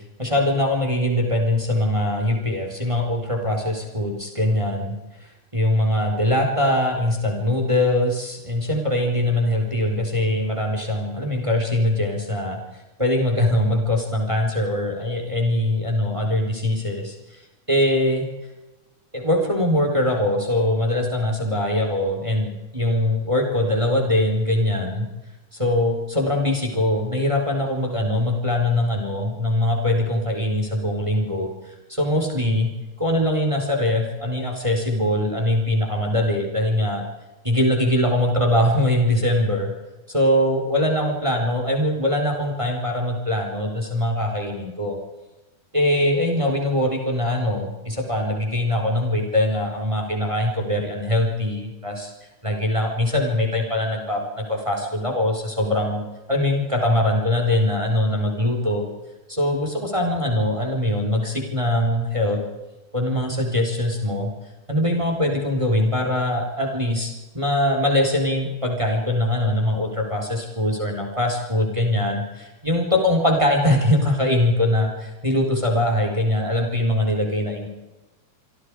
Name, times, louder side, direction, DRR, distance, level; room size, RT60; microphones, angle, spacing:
voice 1, 0.2-5.0 5.5-12.6 13.0-17.1 17.7-18.3 19.1-25.1 25.5-32.7 33.0-37.0 37.4-39.7 40.1-45.0 45.7-52.1 52.4-56.0 56.3-58.8 59.3-62.4 62.9-64.3 64.7-77.7, left 1 dB, 10° right, 2 dB, 4.3 m, -22 dB
26.0 x 26.0 x 4.9 m, 1.0 s
omnidirectional pair, 3.4 m